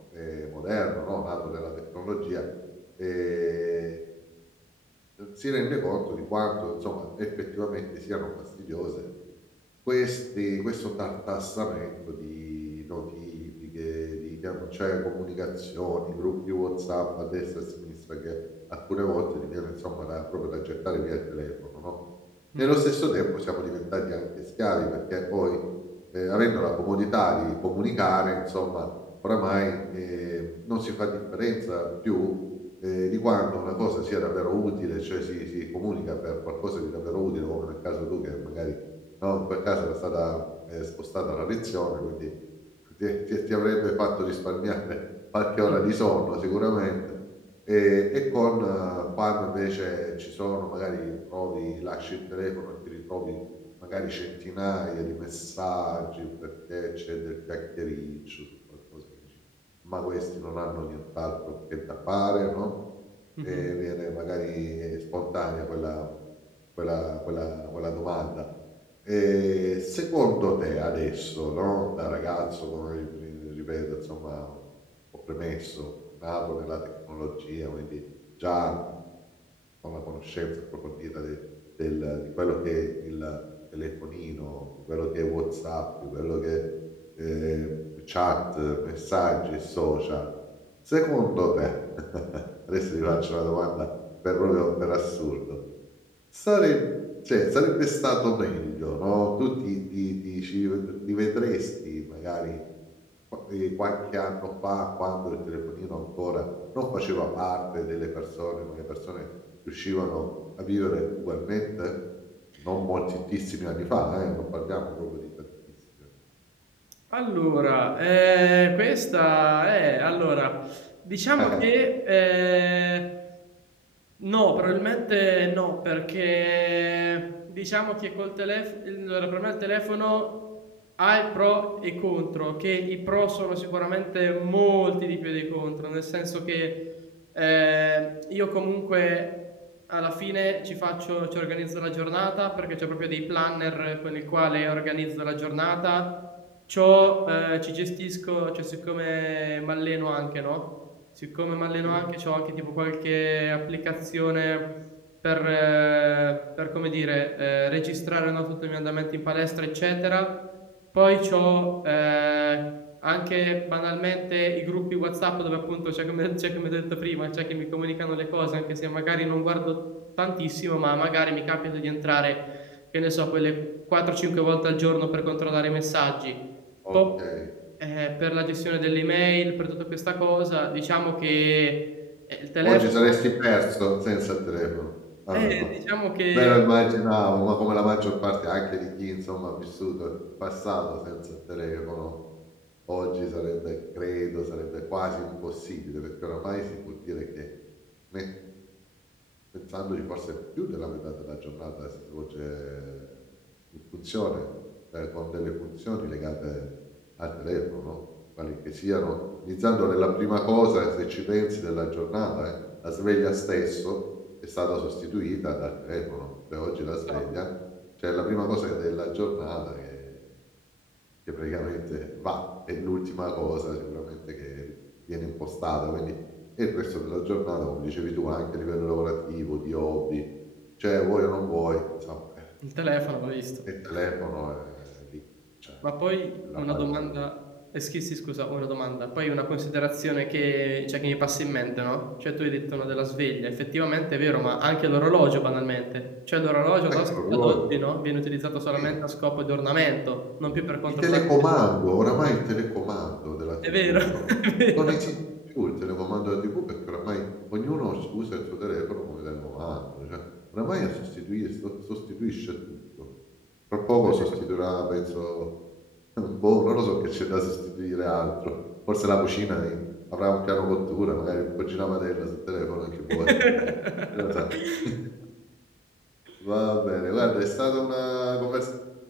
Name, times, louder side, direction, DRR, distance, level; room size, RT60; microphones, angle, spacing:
voice 1, 0.1-2.4 3.0-4.0 5.2-7.3 7.5-8.3 8.6-9.0 9.9-18.3 18.9-21.9 22.6-24.3 24.6-25.6 26.1-28.9 29.2-32.3 32.8-36.4 36.6-38.7 39.2-42.3 43.0-45.0 45.3-47.0 47.7-53.4 53.8-56.3 56.7-59.0 59.8-61.3 61.7-61.8 62.1-62.7 63.4-66.1 66.8-68.4 69.1-74.6 75.3-75.9 76.2-76.8 77.1-78.0 78.4-78.8 79.8-80.5 80.8-81.4 81.8-83.4 83.7-86.6 87.2-90.3 90.9-91.7 92.1-92.2 92.7-93.9 94.2-95.6 96.3-96.9 97.2-102.6 103.5-106.4 106.7-109.2 109.7-110.3 110.6-111.9 112.6-115.3 121.4-121.6 151.9-152.0 176.8-177.4 182.6-184.9 185.3-185.7 186.3-190.1 190.4-192.1 192.9-197.4 198.1-198.2 199.5-203.2 203.9-204.5 204.9-206.7 207.2-208.0 208.4-209.1 209.4-212.5 212.8-214.0 214.4-217.5 218.0-220.1 221.3-222.4 222.7-224.7 225.1-226.1 226.6-230.2 230.8-231.8 232.1-232.5 233.8-235.1 235.6-235.8 236.5-237.2 247.1-247.6 248.7-248.9 250.4-250.6 251.0-253.6 253.8-254.1 254.8-255.0 255.5-257.2 257.5-260.2 260.5-262.8 263.7-265.5 266.2-268.5 268.9-269.8 270.1-273.3 274.1-274.5 274.8-274.9 276.4-278.7, equal, ahead, -3 dB, 0.5 m, -28 dB
voice 2, 117.1-123.0 124.2-127.2 127.5-130.3 131.0-136.7 137.4-139.3 139.9-146.0 146.7-150.6 151.3-154.6 155.2-160.3 160.9-162.6 163.0-169.7 170.2-172.3 172.9-173.5 173.9-176.3 176.9-177.0 177.8-181.7 182.3-183.1 185.3-186.6 217.1-217.2 232.6-233.5 235.8-237.3 237.7-251.2 253.6-254.9 273.1-274.1 274.5-274.9 276.3-276.4, right 3 dB, 70° right, 7 dB, 0.5 m, -25 dB
7.1 x 6.2 x 2.4 m, 1.1 s
head